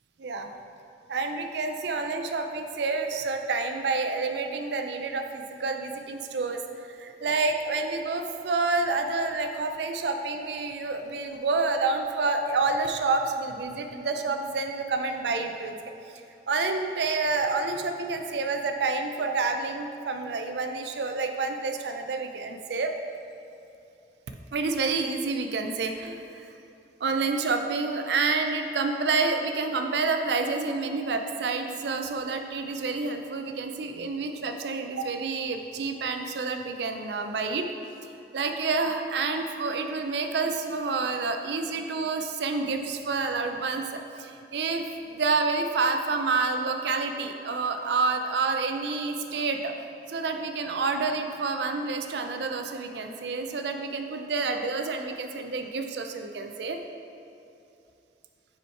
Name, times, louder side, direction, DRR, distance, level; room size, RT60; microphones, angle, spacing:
voice 1, 0.2-0.5 1.1-6.6 7.0-15.7 16.5-22.9 24.5-26.4 27.0-37.7 38.3-56.8, right 4 dB, 70° right, 5 dB, 0.5 m, -28 dB
5.1 x 5.0 x 4.5 m, 2.7 s
head